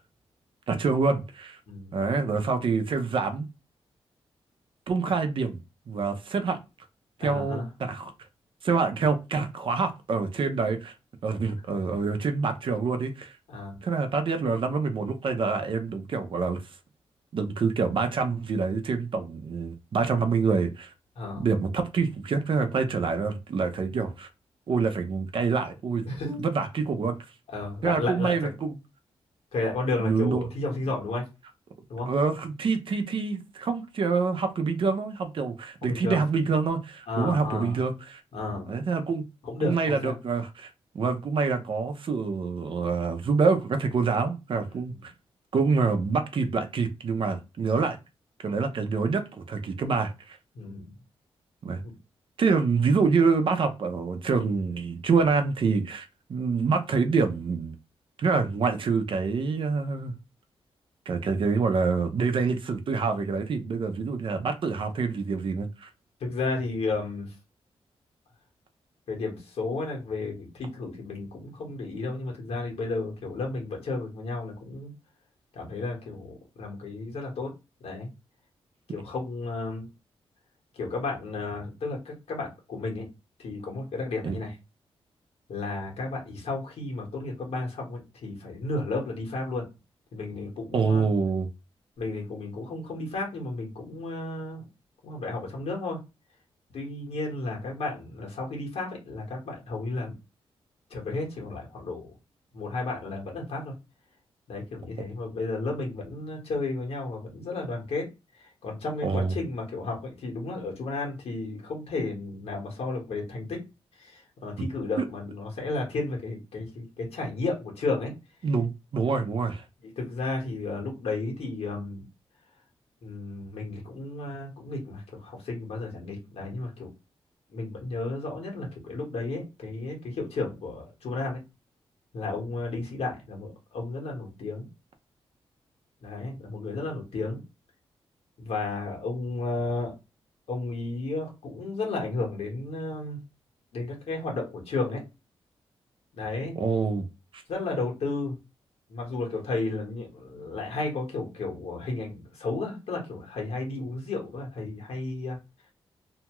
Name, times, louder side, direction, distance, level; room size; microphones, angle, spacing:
voice 1, 0.7-1.6 1.9-3.5 4.9-5.6 5.9-6.6 7.2-8.1 8.6-10.9 11.2-13.3 13.8-16.6 17.3-20.9 21.4-24.3 24.7-26.1 26.4-27.1 27.8-28.8 30.0-30.5 32.1-38.2 38.7-39.2 39.6-45.1 45.5-48.0 48.4-50.4 51.6-51.8 52.4-57.8 58.2-60.1 61.1-65.9 84.2-84.4 90.7-91.5 109.0-109.3 115.0-115.1 118.4-119.6 146.6-147.1 147.3-147.4, right 4 dB, 55° right, 0.6 m, -26 dB
voice 2, 7.2-7.7 13.5-13.8 21.2-21.5 26.0-26.4 27.5-28.5 29.5-31.3 31.9-32.1 35.8-36.2 37.1-37.8 38.3-38.7 39.4-40.1 44.9-45.0 50.5-51.0 51.8-51.9 66.2-67.3 69.1-74.9 75.5-77.5 77.8-78.1 78.9-79.9 80.7-83.1 83.4-84.5 85.5-89.7 90.1-91.1 92.0-94.7 95.0-96.0 96.7-100.1 100.9-102.1 102.5-103.7 104.5-108.1 108.4-113.6 114.0-118.1 119.8-122.0 123.0-126.9 127.5-131.4 132.1-134.7 136.0-137.4 138.4-139.9 140.5-143.2 143.7-145.0 146.1-146.5 147.5-148.4 148.9-155.4, left 3 dB, 85° left, 1.3 m, -33 dB
2.8 x 2.3 x 2.9 m
wide cardioid pair, 105°, 10 cm